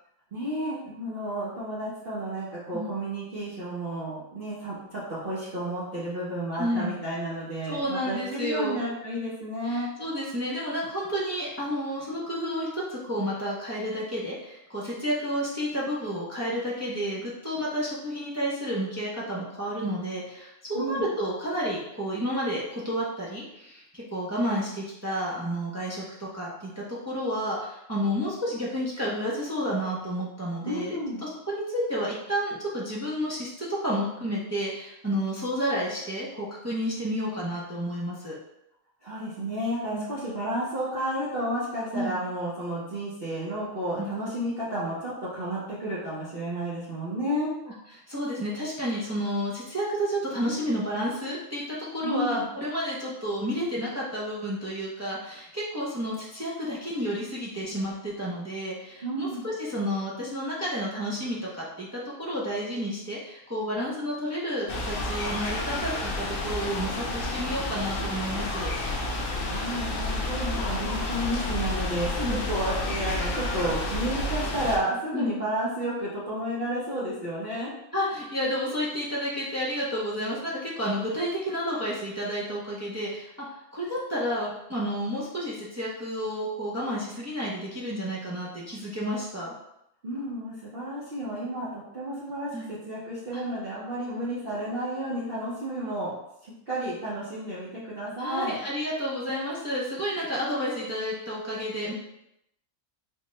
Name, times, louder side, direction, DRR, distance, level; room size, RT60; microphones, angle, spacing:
voice 1, 0.3-9.9 20.7-21.0 30.6-31.2 39.0-47.5 52.0-52.5 59.0-59.5 69.5-77.7 90.0-96.1 96.7-98.6, right 1 dB, 45° right, -10 dB, 1.1 m, -31 dB
voice 2, 6.5-6.9 7.7-8.8 9.6-31.0 31.5-38.4 39.9-40.1 41.9-42.2 44.0-44.1 48.1-68.7 72.2-72.4 75.1-75.3 77.9-83.5 83.7-89.5 92.5-92.7 93.3-93.4 98.2-101.9, equal, 20° right, -6 dB, 0.5 m, -31 dB
sound 1, 64.7-74.8, left 2 dB, 60° left, 0.6 m, -30 dB
4.3 x 2.4 x 3.1 m, 0.82 s
omnidirectional pair, 1.4 m